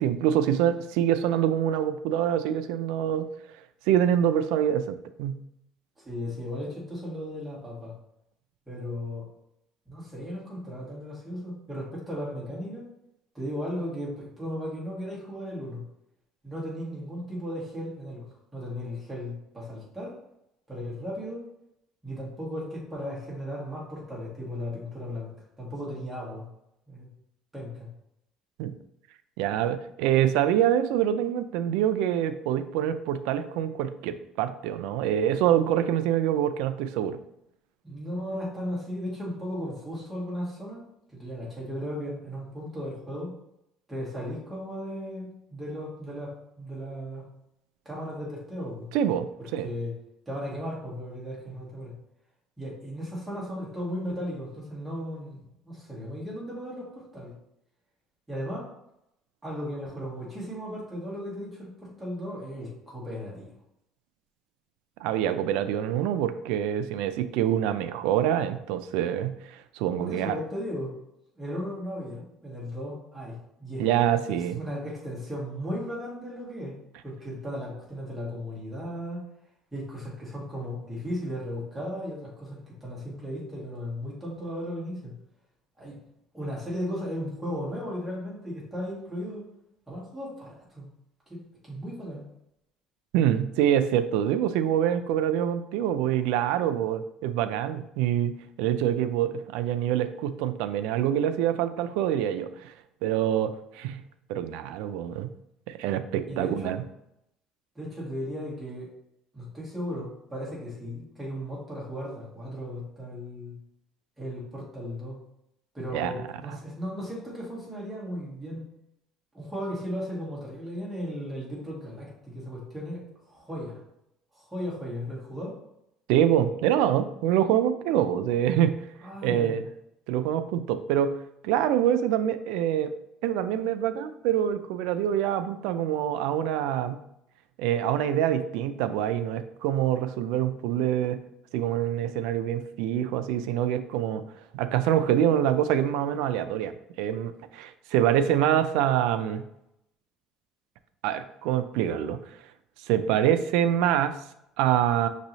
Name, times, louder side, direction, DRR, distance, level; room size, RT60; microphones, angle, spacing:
voice 1, 0.0-3.3 3.9-5.4 28.6-28.7 29.4-37.2 48.9-49.7 65.0-70.4 73.8-74.6 93.1-102.7 103.0-104.0 104.3-105.3 105.7-106.8 115.9-116.1 126.1-128.8 129.2-129.6 130.1-131.2 131.4-132.9 133.2-137.0 137.6-141.2 141.5-144.2 144.5-149.4 151.0-152.2 152.9-154.1 154.6-155.1, right 10 dB, 85° right, 11 dB, 0.3 m, -25 dB
voice 2, 6.0-7.9 8.7-9.3 9.9-12.9 13.3-15.8 16.4-18.3 18.5-20.2 20.7-21.5 22.0-25.3 25.6-26.5 26.9-27.1 27.5-27.9 37.8-40.8 41.1-43.3 43.9-47.3 47.9-48.9 49.4-49.9 50.3-51.9 52.6-57.3 58.3-58.7 59.4-63.5 70.0-71.0 71.4-73.9 74.3-76.8 77.0-79.2 79.7-85.1 85.8-86.0 86.3-89.5 89.9-90.9 91.3-92.2 106.3-106.8 107.8-108.9 109.3-113.6 114.2-115.2 115.7-118.6 119.3-123.8 124.3-125.6 129.0-129.6, equal, 10° right, -6 dB, 1.8 m, -36 dB
6.1 x 3.0 x 2.7 m, 0.80 s
cardioid pair, 135°, 0 cm